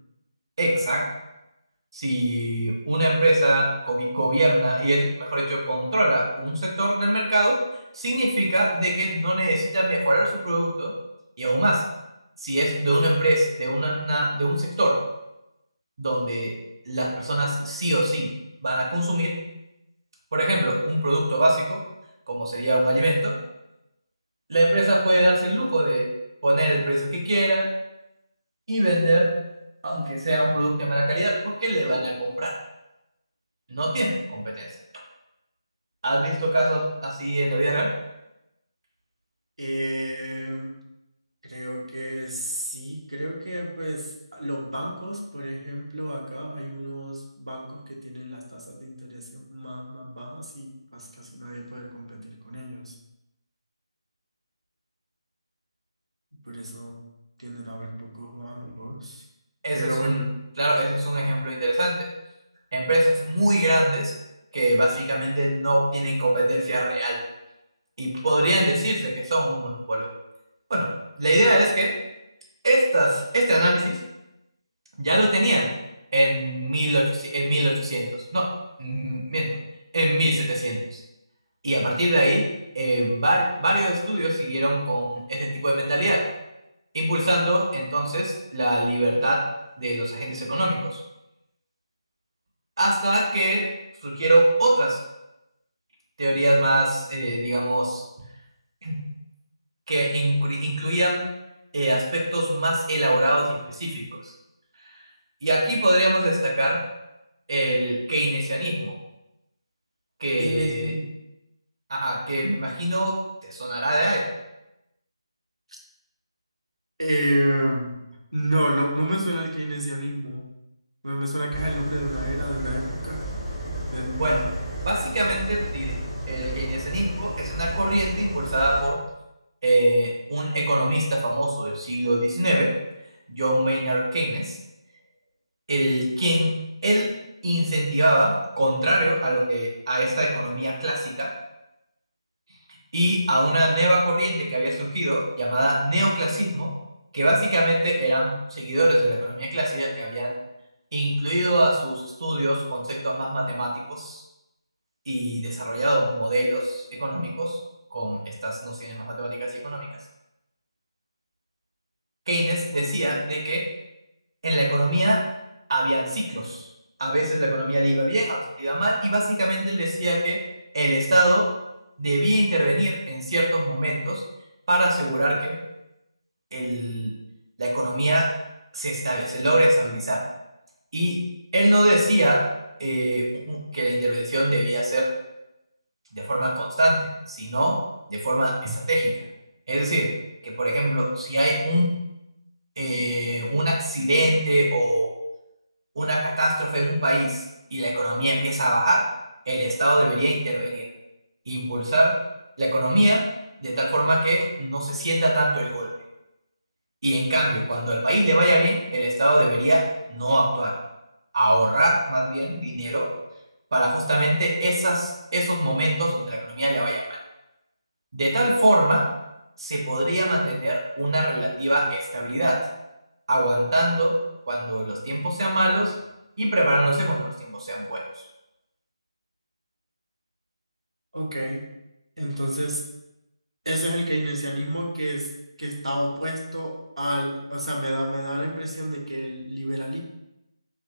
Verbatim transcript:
Exacto. Si una empresa gobi- gobierna y, el- mejor dicho, controla un sector del mercado, significa de que no necesita mejorar su producto y aún más, si es de una empresa, de, una, una- de un sector donde las personas sí o sí van a consumir, por ejemplo, un producto básico, como sería un alimento, la empresa puede darse el lujo de poner el precio que quiera y vender, aunque sea un producto de mala calidad, porque le van a comprar. No tiene competencia. ¿Has visto casos así en la vida real? Ese es un, claro, ese es un ejemplo interesante. Empresas muy grandes que básicamente no tienen competencia real y podrían decirse que son un monopolio. Bueno, la idea es que estas, este análisis ya lo tenían en, mil ochocientos, en mil ochocientos, no, mm, miento, en mil setecientos. Y a partir de ahí, eh, va- varios estudios siguieron con este tipo de mentalidad, impulsando entonces la libertad de los agentes económicos, hasta que surgieron otras teorías más, eh, digamos, que inclu- incluían eh, aspectos más elaborados y específicos. Y aquí podríamos destacar el keynesianismo, que, Keynesian. ajá, que me imagino te sonará de algo. Bueno, básicamente el keynesianismo es una corriente impulsada por eh, un economista famoso del siglo diecinueve, John Maynard Keynes, el quien él incentivaba, contrario a lo que a esta economía clásica y a una nueva corriente que había surgido llamada neoclasismo, que básicamente eran seguidores de la economía clásica que habían incluido a sus estudios conceptos más matemáticos y desarrollado modelos económicos con estas nociones más matemáticas y económicas. Keynes decía de que en la economía habían ciclos. A veces la economía le iba bien, a veces le iba mal, y básicamente él decía que el Estado debía intervenir en ciertos momentos para asegurar que el, la economía se, se logra estabilizar. Y él no decía eh, que la intervención debía ser de forma constante, sino de forma estratégica. Es decir, que por ejemplo, si hay un, eh, un accidente o una catástrofe en un país y la economía empieza a bajar, el Estado debería intervenir, impulsar la economía de tal forma que no se sienta tanto el golpe. Y en cambio, cuando al país le vaya bien, el Estado debería no actuar, ahorrar más bien dinero para justamente esas, esos momentos donde la economía le vaya mal. De tal forma, se podría mantener una relativa estabilidad, aguantando cuando los tiempos sean malos y preparándose cuando los tiempos sean buenos.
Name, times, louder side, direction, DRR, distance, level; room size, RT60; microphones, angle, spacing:
voice 1, 0.6-1.1 1.9-7.6 7.9-10.9 11.4-11.8 12.4-14.9 16.0-16.5 16.9-18.3 18.6-19.3 20.3-21.8 22.3-23.3 24.5-26.0 26.4-27.7 28.7-29.3 29.8-32.5 33.7-34.7 36.0-37.9 59.6-60.2 60.6-62.1 62.7-64.1 64.5-67.2 68.0-70.1 70.7-70.9 71.2-71.9 72.6-74.0 75.0-75.7 76.1-78.1 78.3-78.5 78.8-79.5 79.9-81.0 81.6-82.4 82.7-86.2 86.9-89.4 89.8-91.0 92.8-93.7 94.0-95.0 96.2-98.0 98.8-99.0 99.9-101.2 101.7-104.3 105.4-106.8 107.5-108.9 110.2-110.9 111.9-113.1 113.4-114.2 124.2-124.5 124.8-125.9 126.3-129.0 129.6-132.7 133.3-134.6 135.7-136.5 136.8-137.1 137.4-141.3 142.9-146.7 147.1-150.3 150.9-154.2 155.1-157.6 157.9-159.9 162.3-163.6 164.4-165.2 165.7-166.7 167.0-170.4 170.7-171.5 172.0-174.2 174.7-175.5 176.5-177.1 177.6-178.3 178.7-180.2 180.9-181.2 181.5-182.4 182.8-185.1 186.1-187.7 188.1-189.1 189.7-190.1 190.4-191.9 192.8-195.1 196.0-197.4 197.7-199.0 199.5-200.8 201.5-202.1 202.6-203.2 203.6-205.9 207.0-209.8 210.1-210.7 211.3-213.1 213.7-217.2 218.1-219.0 219.6-222.6 223.3-224.1 224.5-225.9 226.4-228.0, right 1 dB, 50° right, -3 dB, 0.6 m, -23 dB
voice 2, 39.6-40.7 41.4-52.9 56.5-57.0 57.4-59.2 59.7-60.3 110.4-111.0 117.0-118.0 118.3-120.5 121.0-123.2 123.9-124.4 162.7-163.2 231.1-231.6 232.2-232.8 233.7-235.3 235.6-240.0, right 1 dB, 85° right, -1 dB, 0.7 m, -29 dB
sound 1, 121.5-128.9, right 1 dB, 10° left, 0.5 m, -32 dB
2.9 x 2.5 x 2.7 m, 0.90 s
figure-of-eight pair, 160°, 3 cm